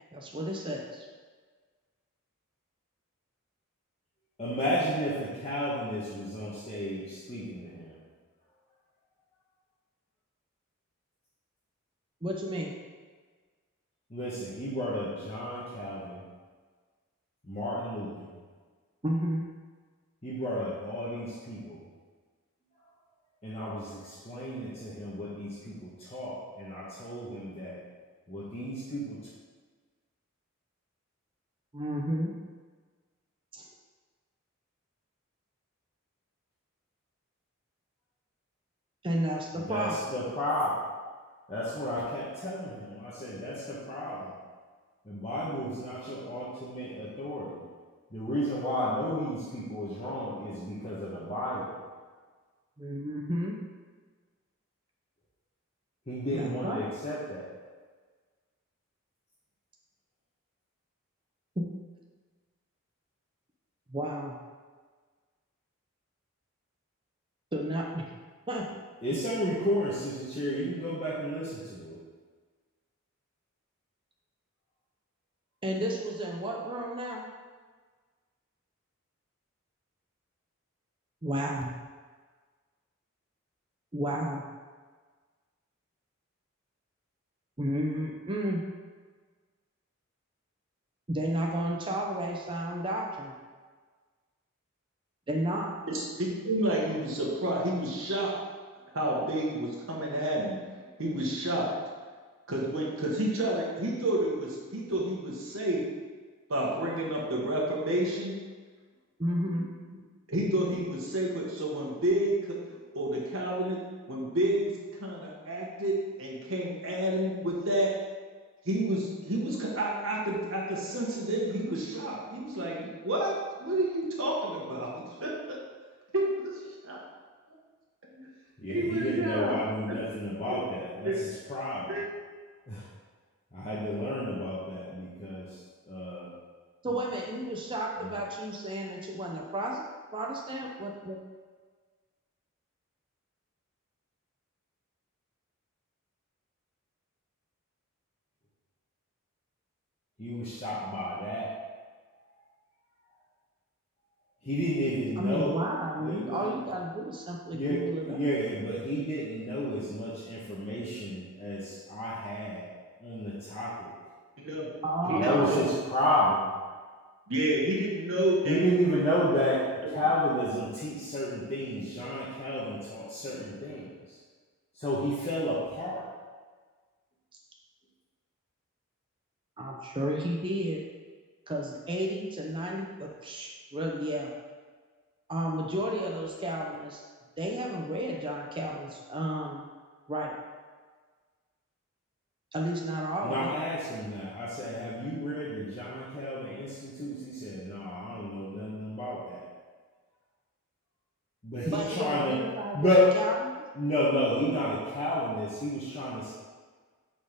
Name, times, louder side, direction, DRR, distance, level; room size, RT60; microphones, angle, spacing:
voice 1, 0.1-1.0 12.2-12.7 19.0-19.5 31.7-32.3 33.5-33.6 39.0-39.9 52.8-53.6 56.3-56.8 61.6-61.7 63.9-64.4 67.5-68.1 68.5-68.7 75.6-77.2 81.2-81.7 83.9-84.4 87.6-88.6 91.1-93.3 95.3-95.7 109.2-109.7 136.8-141.2 155.2-158.2 164.8-165.7 179.6-180.8 181.5-184.3 185.3-187.0 187.4-189.6 190.1-190.4 192.5-193.5 201.7-202.9 203.2-203.3, right 1 dB, 25° right, 0 dB, 0.7 m, -32 dB
voice 2, 4.4-8.0 14.1-16.2 17.4-18.3 20.2-21.8 22.8-22.9 23.4-27.8 28.3-29.2 39.5-40.9 41.5-44.4 45.0-47.6 48.1-51.9 56.1-57.5 69.0-72.0 128.6-132.0 132.7-132.9 133.5-136.4 136.9-137.0 138.0-138.1 150.2-151.6 152.1-152.2 154.4-155.6 156.0-156.5 157.5-162.7 163.0-163.9 165.1-166.6 168.4-174.2 174.7-176.1 193.2-199.5 201.4-202.4 202.7-203.2 203.7-206.3, equal, 30° left, -8 dB, 1.2 m, -32 dB
voice 3, 95.9-98.3 98.9-101.7 102.5-105.8 106.5-108.4 110.3-112.5 112.9-113.8 114.1-114.7 115.0-115.9 116.2-117.9 118.6-123.3 123.6-125.6 126.1-126.5 126.8-127.0 127.5-127.6 128.1-128.3 128.7-129.6 129.9-130.0 130.5-130.6 131.0-131.2 131.9-132.1 164.4-164.7 165.0-165.6 167.3-168.6, right 1 dB, 70° right, -3 dB, 1.5 m, -30 dB
8.4 x 4.4 x 3.6 m, 1.4 s
head